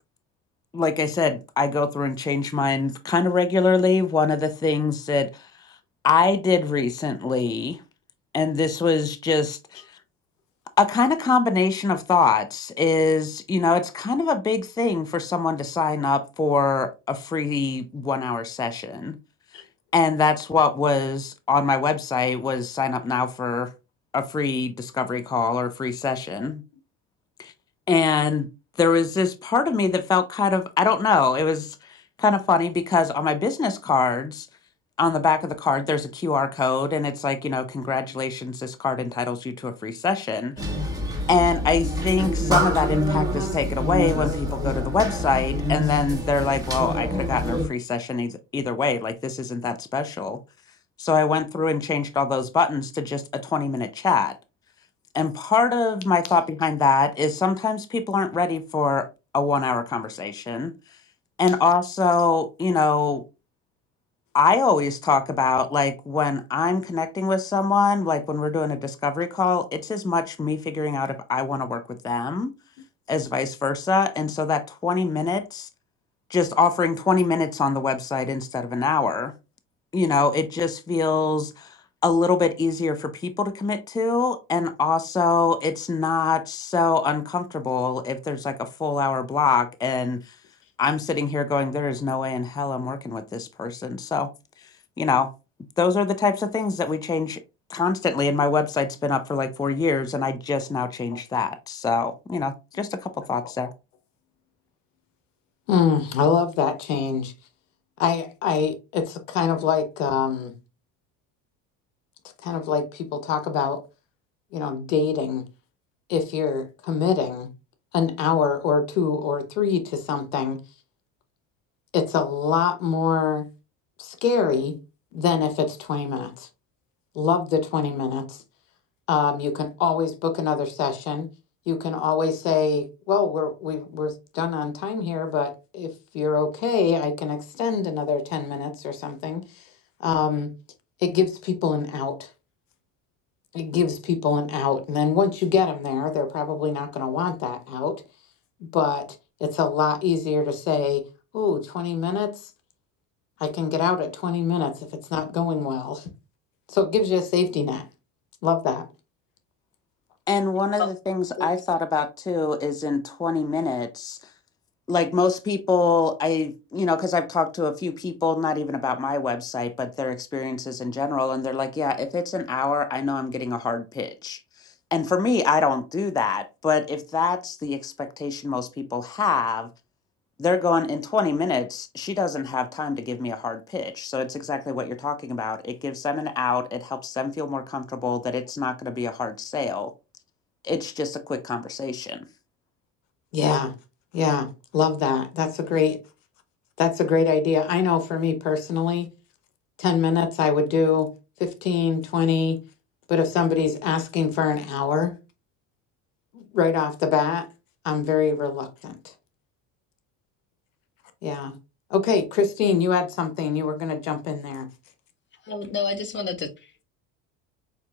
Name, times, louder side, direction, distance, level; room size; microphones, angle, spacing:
voice 1, 0.7-5.8 6.0-7.8 8.3-9.8 10.8-19.2 19.9-23.7 24.1-26.6 27.4-27.5 27.9-28.5 28.8-34.5 35.0-40.5 41.3-50.4 51.0-54.4 55.1-59.1 59.3-60.7 61.4-63.2 64.3-72.5 73.1-75.7 76.3-79.3 79.9-81.8 82.0-90.3 90.8-94.3 95.0-95.3 95.8-97.4 97.7-103.7 160.3-164.2 164.9-174.4 174.9-179.7 180.4-189.9 190.6-192.2, left 5 dB, 10° left, 0.4 m, -24 dB
sound 1, 40.6-47.7, equal, 10° right, 1.4 m, -26 dB
voice 2, 105.7-107.3 108.0-110.5 112.4-113.8 114.5-115.4 116.1-117.5 117.9-120.6 121.9-123.5 124.0-124.8 125.1-126.5 127.1-128.4 129.1-131.3 131.7-139.5 140.0-140.5 141.0-142.3 143.5-148.0 148.6-149.1 149.4-151.0 151.3-152.3 153.4-156.1 156.7-157.8 158.4-158.9 193.3-193.8 194.1-196.0 196.8-199.1 199.8-201.1 201.4-202.6 203.1-205.2 206.3-207.5 207.8-209.0 211.2-211.6 211.9-214.7, left 6 dB, 90° left, 0.8 m, -24 dB
voice 3, 215.4-216.7, left 5 dB, 30° left, 0.9 m, -28 dB
6.6 x 2.9 x 2.3 m
hypercardioid pair, 80°, 37 cm